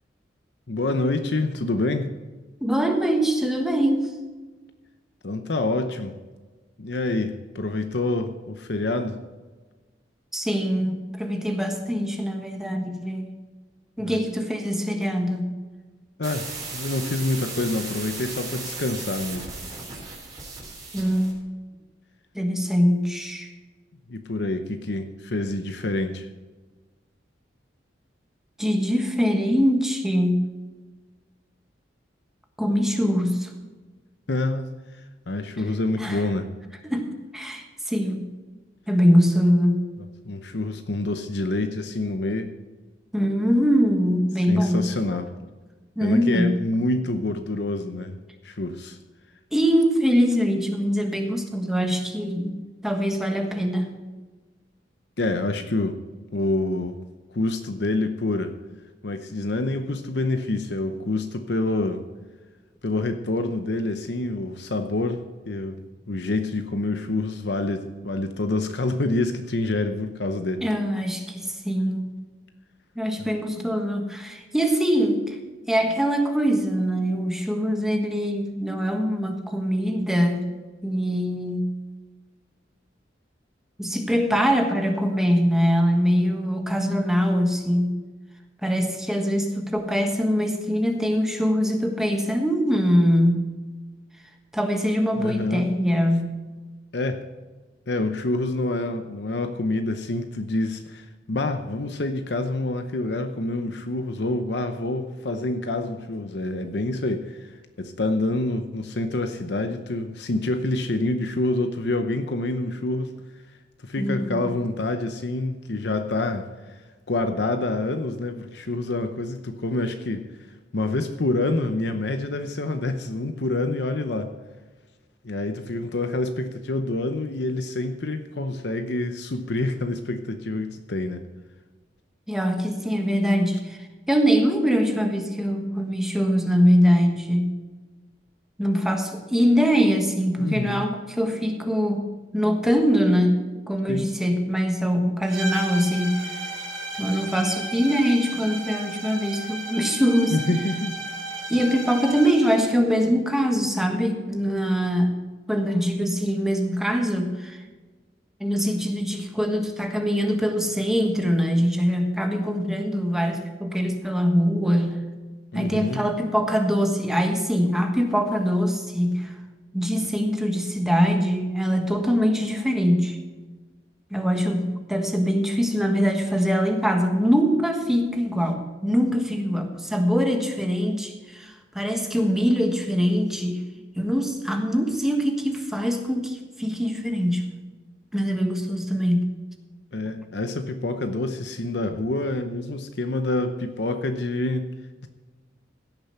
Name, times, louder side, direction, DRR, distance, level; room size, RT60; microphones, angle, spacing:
voice 1, 0.7-2.1 5.2-6.2 6.8-9.2 14.0-14.2 16.2-19.5 24.1-26.3 34.3-34.7 35.3-36.5 40.2-42.5 44.5-45.3 46.0-48.2 48.4-49.0 55.2-56.0 56.3-57.0 57.3-58.5 59.0-62.0 62.8-70.6 95.2-95.7 96.9-97.2 97.9-113.2 113.8-116.8 117.1-120.3 120.7-124.3 125.2-131.2 140.4-140.9 143.9-144.1 150.3-151.0 165.5-166.0 189.9-194.7, left 2 dB, 65° left, 7 dB, 0.8 m, -27 dB
voice 2, 2.6-4.1 10.3-13.3 14.0-15.5 20.9-21.3 22.3-23.5 28.6-30.5 32.6-33.5 36.0-36.2 36.8-38.2 38.9-39.8 43.1-44.9 46.0-46.5 49.5-52.5 52.8-53.9 70.6-72.1 72.9-75.4 75.7-80.5 80.8-81.7 83.8-87.9 88.6-93.5 94.5-96.4 114.0-114.5 132.3-133.8 134.1-137.5 138.6-146.3 147.0-150.4 151.5-155.2 155.5-157.6 158.4-165.0 165.5-169.3 169.7-173.2 174.1-183.6 183.9-187.5 188.1-189.3, equal, ahead, 3 dB, 1.4 m, -23 dB
sound 1, 16.2-21.4, right 3 dB, 20° right, 3.7 m, -36 dB
sound 2, 145.3-152.7, right 2 dB, 85° right, 4.9 m, -34 dB
16.5 x 6.9 x 5.7 m, 1.3 s
head